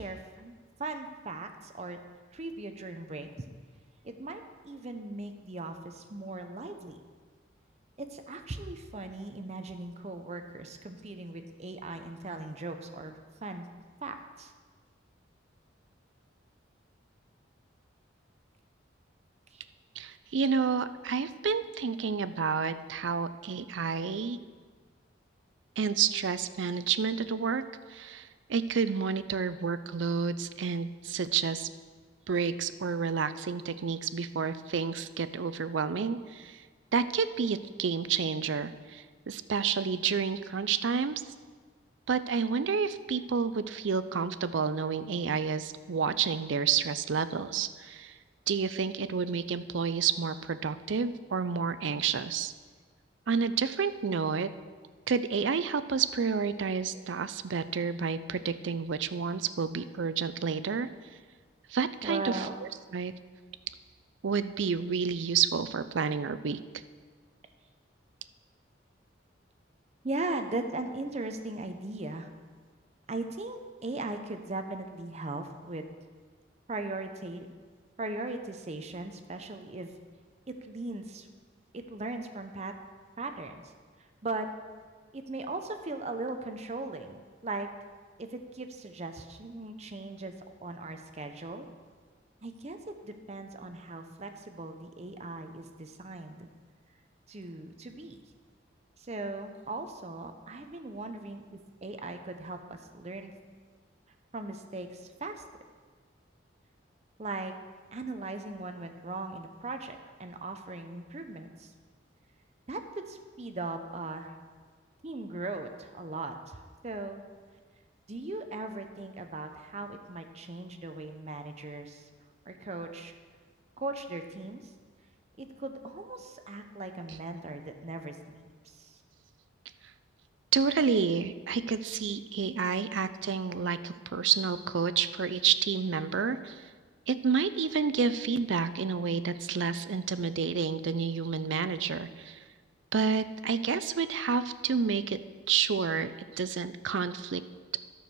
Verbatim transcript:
share fun facts or trivia during breaks. It might even make the office more lively. It's actually funny imagining coworkers competing with A I and telling jokes or fun facts. You know, I've been thinking about how A I and stress management at work. It could monitor workloads and suggest breaks or relaxing techniques before things get overwhelming. That could be a game changer, especially during crunch times. But I wonder if people would feel comfortable knowing A I is watching their stress levels. Do you think it would make employees more productive or more anxious? On a different note, could A I help us prioritize tasks better by predicting which ones will be urgent later? That kind of Well, foresight would be really useful for planning our week. yeah, that's an interesting idea. I think A I could definitely help with priority prioritization, especially if it leans it learns from pat, patterns. But it may also feel a little controlling, like if it gives suggestion changes on our schedule. I guess it depends on how flexible the A I is designed to to be. So also, I've been wondering if A I could help us learn from mistakes faster, like analyzing what went wrong in a project and offering improvements. That could speed up uh, team growth a lot. So, do you ever think about how it might change the way managers or coach coach their teams? It could almost act like a mentor that never sleeps. Totally. I could see A I acting like a personal coach for each team member. It might even give feedback in a way that's less intimidating than a human manager. But I guess we'd have to make it sure it doesn't conflict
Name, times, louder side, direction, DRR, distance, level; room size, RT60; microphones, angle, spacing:
voice 1, 0.0-2.0 2.3-3.3 4.0-7.0 8.0-13.7 14.0-14.5 19.5-19.6 56.9-57.0 62.0-62.5 70.0-72.3 73.1-75.8 76.7-77.5 78.0-80.0 80.5-81.3 81.7-82.7 83.2-83.7 84.2-84.5 85.1-87.7 88.2-90.3 90.6-91.7 92.4-92.8 93.0-96.5 97.3-98.2 99.0-103.3 104.3-105.4 107.2-107.6 107.9-111.7 112.7-114.3 115.0-117.2 118.1-122.1 122.5-123.1 123.8-124.7 125.4-128.5 128.7-129.0, right 2 dB, 35° right, 7 dB, 0.6 m, -39 dB
voice 2, 20.0-24.4 25.8-27.6 27.9-31.7 32.3-36.6 36.9-41.2 42.1-48.1 48.5-52.5 53.3-54.5 55.1-60.9 61.7-62.5 62.9-63.1 64.2-66.6 130.5-136.7 137.1-142.4 142.9-145.2 145.5-147.4, right 6 dB, 75° right, 13 dB, 0.5 m, -30 dB
12.0 x 6.3 x 6.8 m, 1.5 s
head